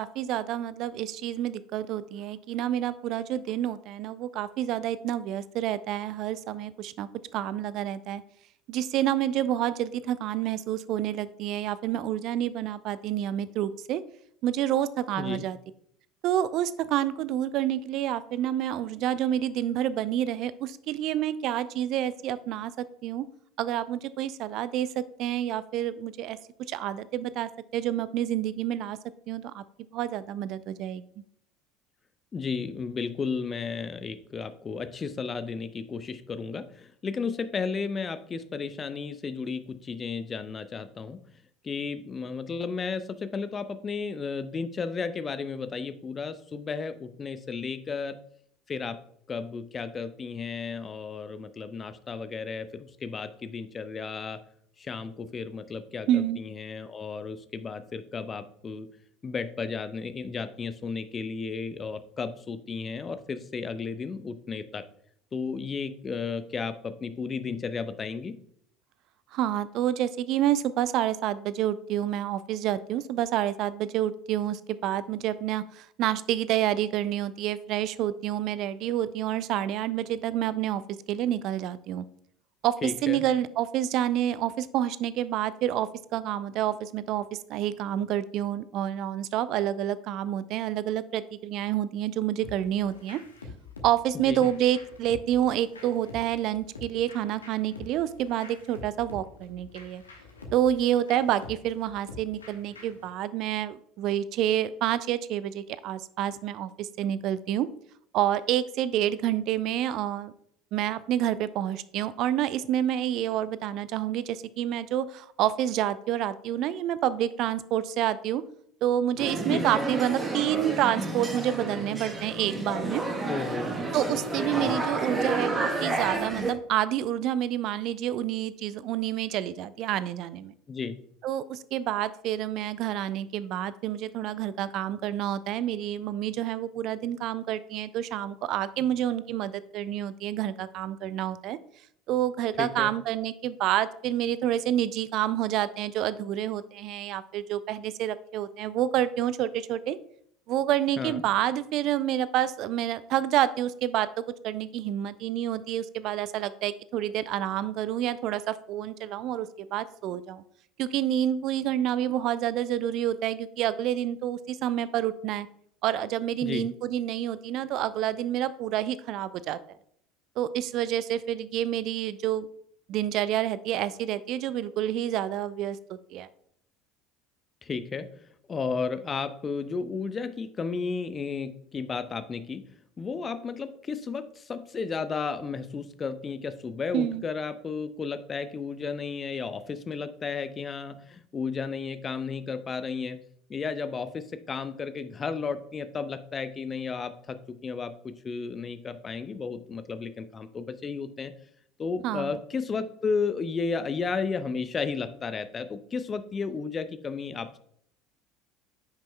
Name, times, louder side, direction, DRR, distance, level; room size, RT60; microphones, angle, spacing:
voice 1, 0.0-8.2 8.7-14.0 14.4-15.6 16.2-23.2 23.6-26.4 26.7-29.0 29.3-29.6 29.9-31.0 56.1-56.4 69.3-80.8 81.1-82.0 82.6-93.2 93.8-100.0 100.5-107.7 108.1-110.3 110.7-118.4 118.8-123.0 123.9-130.5 131.2-141.6 142.1-150.0 150.5-160.4 160.8-165.5 165.8-169.6 170.4-172.5 172.9-176.3 186.9-187.2 202.0-202.4, right 11 dB, 50° right, 16 dB, 0.3 m, -28 dB
voice 2, 32.3-41.2 41.6-48.2 48.7-49.0 49.3-54.4 54.8-58.9 59.2-64.8 65.3-68.3 82.8-83.2 94.1-94.5 119.5-119.9 123.3-123.7 124.5-124.8 130.7-131.0 142.6-142.9 151.0-151.2 166.4-166.7 177.6-178.1 178.5-182.6 183.0-193.2 193.5-201.3 201.8-207.5, left 5 dB, 25° left, 12 dB, 0.6 m, -33 dB
sound 1, 92.4-103.1, left 3 dB, 80° left, 1.0 m, -47 dB
sound 2, 119.2-126.5, right 2 dB, 20° right, 1.1 m, -30 dB
9.5 x 6.0 x 2.2 m, 0.68 s
figure-of-eight pair, 65°, 0 cm